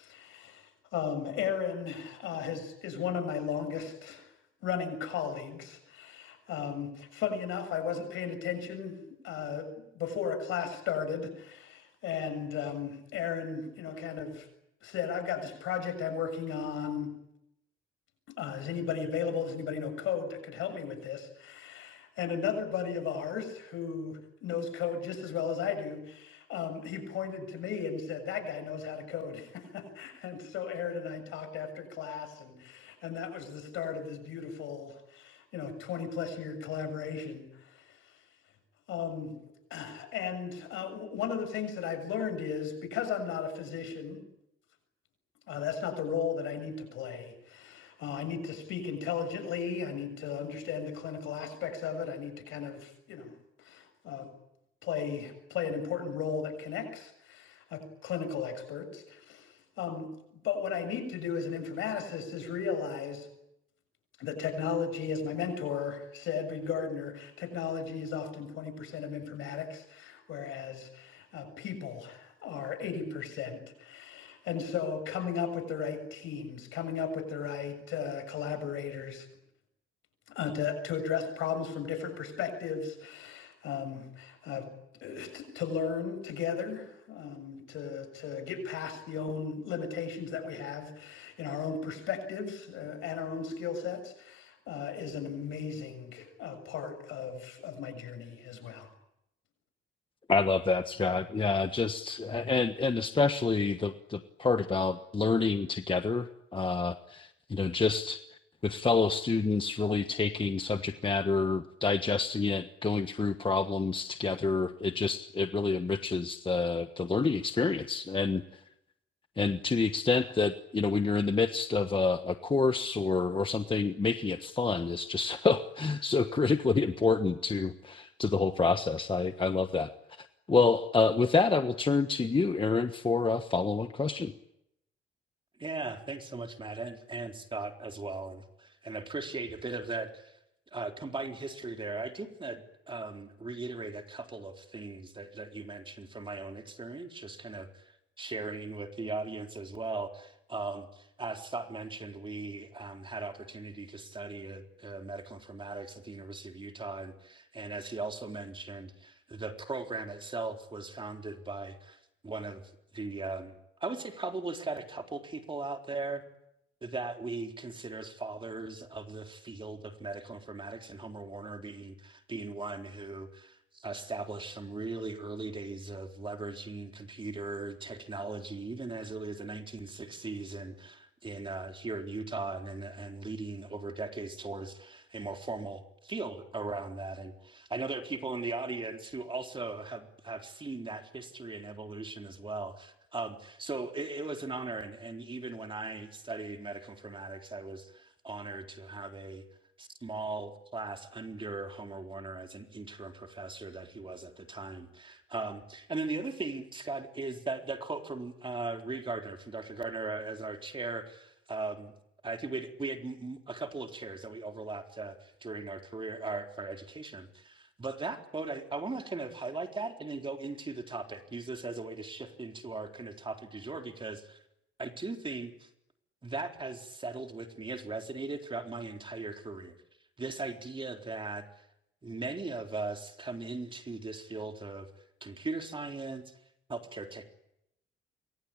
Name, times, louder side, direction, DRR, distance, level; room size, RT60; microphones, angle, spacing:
voice 1, 0.0-4.3 4.6-9.0 9.2-14.5 14.8-17.1 18.4-38.2 38.9-39.4 39.7-44.2 45.5-53.3 53.6-54.3 54.8-60.1 60.3-63.3 64.2-79.3 80.4-84.7 85.0-98.9, left 7 dB, 85° left, 9 dB, 7.0 m, -35 dB
voice 2, 100.3-108.2 108.6-118.4 119.4-129.9 130.2-134.3, left 4 dB, 25° left, 9 dB, 1.3 m, -28 dB
voice 3, 135.6-140.4 140.7-162.6 162.9-163.5 163.8-166.2 166.8-199.4 199.8-211.9 212.2-224.4 224.8-225.7 226.2-229.7 230.2-231.7 232.0-234.9 235.2-236.3 236.7-237.3, right 3 dB, 25° right, 4 dB, 4.0 m, -39 dB
27.0 x 24.5 x 8.8 m, 0.80 s
cardioid pair, 90°, 20 cm